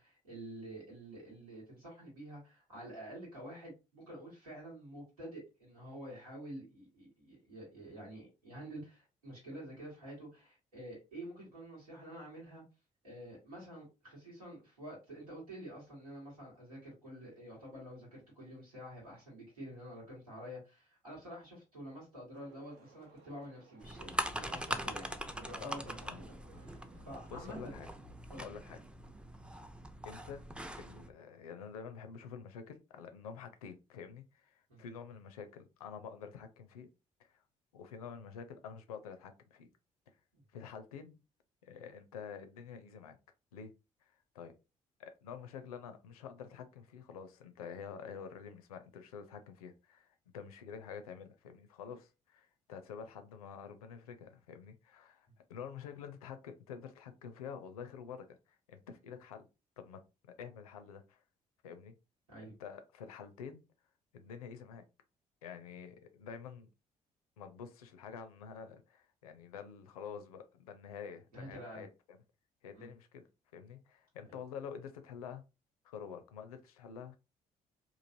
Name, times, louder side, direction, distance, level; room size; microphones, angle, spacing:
voice 1, 0.0-12.6 13.0-27.8 28.3-28.4 34.7-34.8 40.3-40.4 62.3-62.5 71.3-71.9 72.7-72.9, right 1 dB, 90° right, 1.4 m, -49 dB
sound 1, 22.3-27.6, right 4 dB, 60° right, 0.7 m, -62 dB
sound 2, 23.8-31.1, equal, 5° right, 0.4 m, -42 dB
voice 2, 27.3-27.9 28.3-28.8 30.1-30.4 30.8-36.9 37.2-37.5 37.7-39.7 40.1-40.2 40.5-41.2 41.6-43.2 43.5-43.7 44.0-44.5 45.0-59.5 59.8-61.2 61.6-61.9 62.4-63.7 64.1-64.8 65.4-66.7 67.4-72.2 72.6-73.2 73.5-75.4 75.8-77.2, left 7 dB, 80° left, 0.4 m, -48 dB
3.1 x 2.4 x 2.5 m
figure-of-eight pair, 45°, 19 cm